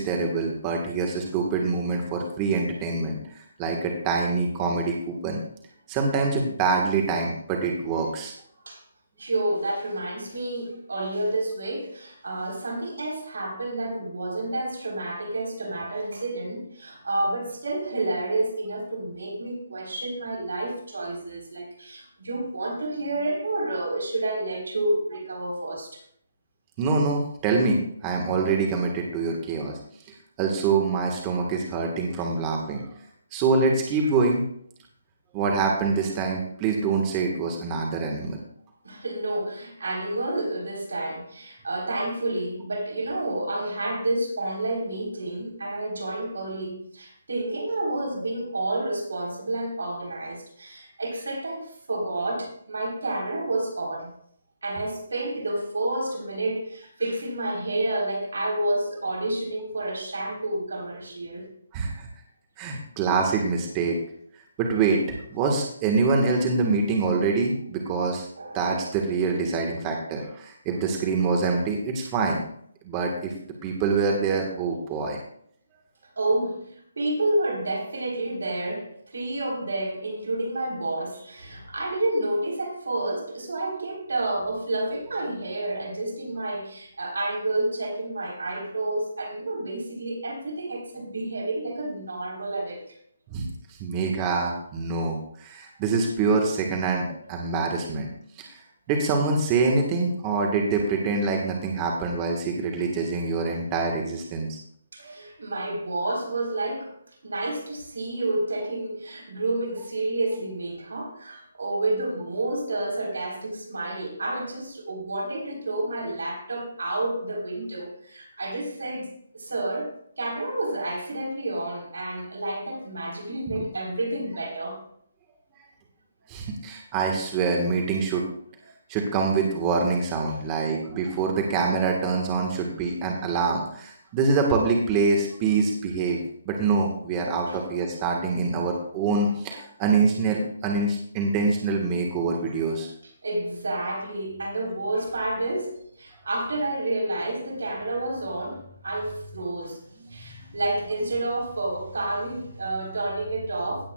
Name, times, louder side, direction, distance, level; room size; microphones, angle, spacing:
voice 1, 0.0-5.4 5.9-8.3 26.8-29.8 30.4-32.9 33.3-34.4 35.3-38.4 61.7-62.1 62.6-64.0 64.6-68.3 68.5-72.4 72.8-73.3 73.6-75.2 93.3-93.5 93.8-98.1 98.4-98.6 98.9-104.6 123.5-123.6 126.3-128.2 128.9-136.2 136.4-142.9, right 4 dB, 20° right, 1.5 m, -25 dB
voice 2, 9.2-26.0 38.8-54.1 54.6-61.5 68.4-68.6 76.2-76.7 77.0-92.8 104.9-106.9 107.2-124.8 137.5-137.6 143.2-153.9, right 2 dB, 80° right, 4.0 m, -29 dB
16.5 x 8.3 x 2.4 m
hypercardioid pair, 160°, 0 cm